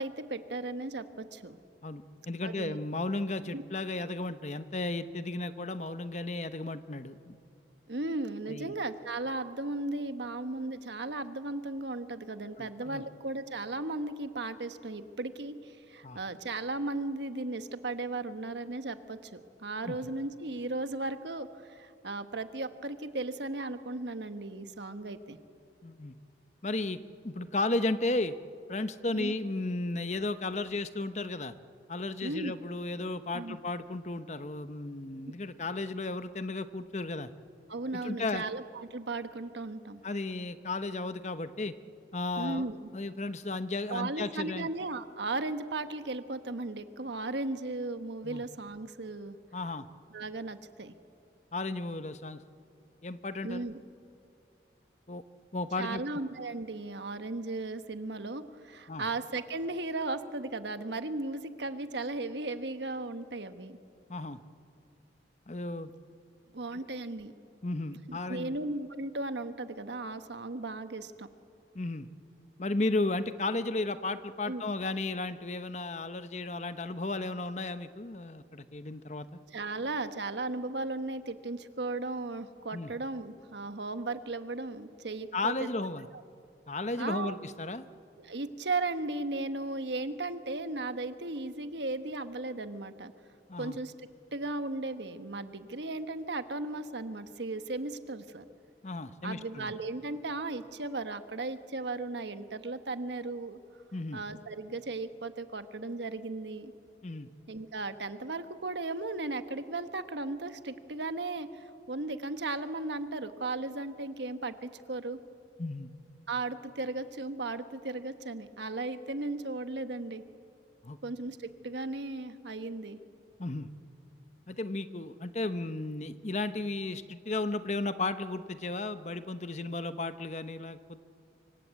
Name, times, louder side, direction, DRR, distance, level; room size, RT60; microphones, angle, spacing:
voice 1, 0.0-1.6 2.4-2.8 3.5-3.6 7.9-25.4 29.1-29.3 32.2-32.5 33.3-33.6 37.7-40.0 42.4-42.8 43.9-49.4 50.1-50.9 53.4-53.8 55.8-63.8 66.5-67.3 68.1-71.3 74.5-74.6 79.5-85.9 87.0-87.3 88.2-93.1 93.6-93.9 94.3-98.4 99.2-103.6 104.1-106.7 107.5-115.2 116.3-120.2 121.0-121.4 121.6-123.0, right 2 dB, 80° right, 9 dB, 1.3 m, -36 dB
voice 2, 1.8-7.3 8.5-8.7 12.6-13.0 16.0-16.2 19.8-20.0 25.8-26.1 26.6-28.3 28.7-31.5 31.9-37.3 37.9-38.4 40.0-41.7 42.1-42.6 42.9-44.7 48.2-48.4 49.5-49.9 51.5-52.4 53.0-53.6 55.1-55.2 55.5-56.2 58.9-59.1 64.1-64.4 65.5-65.9 67.6-68.6 71.7-72.1 72.6-79.3 82.7-82.9 85.3-86.1 86.7-87.8 93.5-93.8 98.8-99.7 103.9-104.2 107.0-107.3 115.6-115.9 120.8-121.0 123.4-123.7 124.5-131.0, left 2 dB, 40° left, 11 dB, 0.9 m, -34 dB
25.5 x 25.5 x 8.2 m, 2.5 s
head